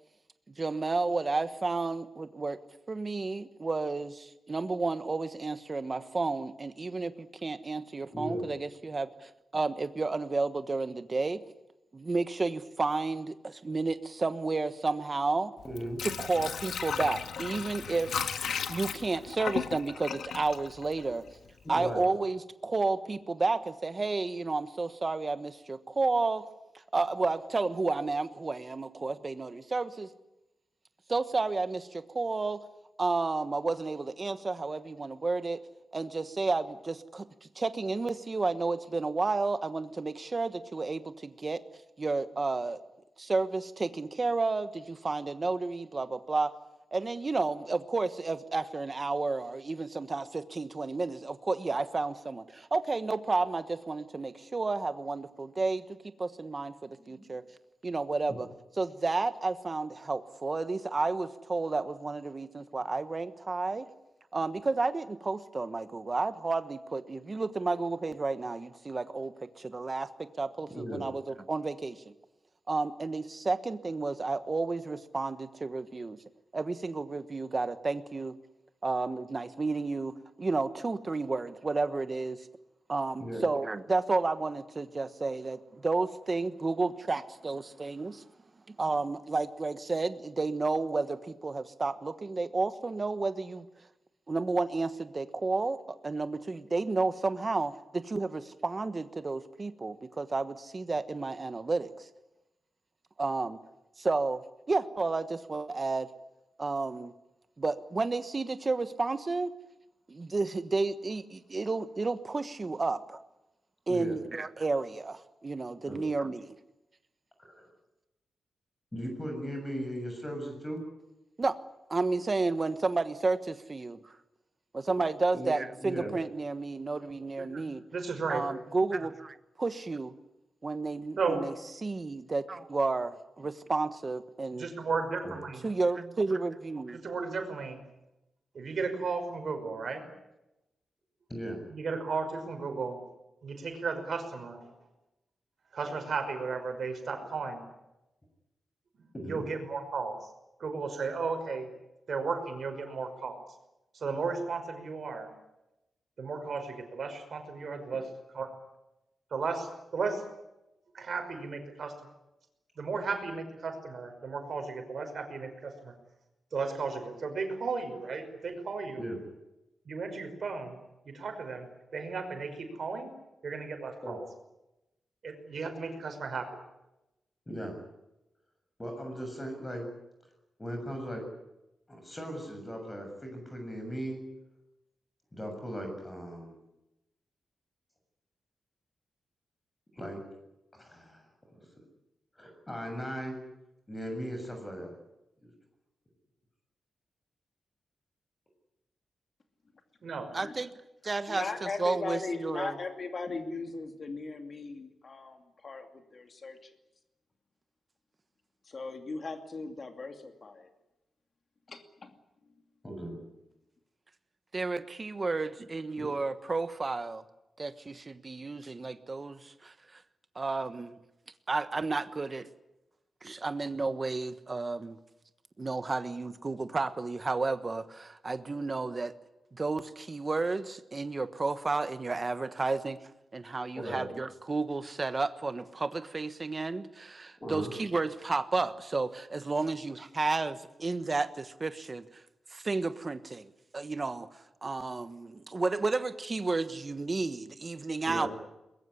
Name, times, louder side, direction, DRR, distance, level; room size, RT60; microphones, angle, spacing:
voice 1, 0.6-2.6 2.9-11.4 11.9-15.5 16.0-18.1 18.7-21.2 21.7-26.4 26.9-30.1 31.1-32.6 33.0-35.6 35.9-41.6 42.0-42.8 43.2-46.5 46.9-57.4 57.8-58.5 58.8-63.9 64.3-70.1 70.4-72.1 72.7-76.2 76.5-78.3 78.8-80.1 80.4-82.4 82.9-88.2 88.8-93.6 94.3-102.1 103.2-103.6 104.0-104.4 104.7-106.1 106.6-107.1 107.6-109.5 110.1-113.2 113.9-116.6 121.4-121.6 121.9-124.2 124.7-127.8 128.3-130.1 130.6-131.5 131.8-134.7 135.6-137.0 200.3-200.7 201.0-202.8 214.5-217.2 217.6-220.0 220.3-221.0 221.5-222.5 223.2-225.0 225.6-229.1 229.5-233.0 233.3-242.1 242.5-244.3 244.6-248.3, right 3 dB, 25° right, 11 dB, 1.3 m, -31 dB
voice 2, 8.1-8.5 15.6-16.0 21.7-22.1 57.1-57.3 58.3-58.4 70.7-71.0 83.2-83.5 113.9-114.2 115.8-116.0 117.4-117.7 118.9-120.8 125.3-125.5 125.8-126.2 135.2-135.4 141.3-141.6 149.1-149.4 169.0-169.2 174.0-174.2 177.5-177.8 178.8-179.9 180.6-181.3 181.9-184.2 185.3-186.6 189.9-190.2 190.7-191.2 192.4-193.4 193.9-194.9 195.4-195.5 212.8-213.2 216.0-216.1 233.7-234.1 237.4-237.7 248.0-248.3, equal, 15° left, 4 dB, 7.1 m, -37 dB
Water / Sink (filling or washing), 15.6-21.5 21.8-21.9, left 7 dB, 80° left, 1.5 m, -36 dB
voice 3, 127.9-128.5 131.2-131.4 134.6-135.7 136.9-137.8 138.5-140.1 141.7-143.0 143.4-144.7 145.7-147.7 149.0-150.2 150.6-151.7 152.1-153.4 153.9-155.3 156.2-158.1 158.3-158.5 159.3-160.3 160.9-162.0 162.8-165.9 166.5-169.0 169.9-170.8 171.1-173.1 173.4-174.2 175.2-176.5 200.0-200.3, right 4 dB, 50° right, 6 dB, 5.5 m, -34 dB
voice 4, 201.3-205.4 205.6-206.7 208.7-210.7 211.7-212.1, left 3 dB, 40° left, 6 dB, 2.6 m, -38 dB
22.5 x 21.0 x 9.9 m, 0.92 s
wide cardioid pair, 165°, 0 cm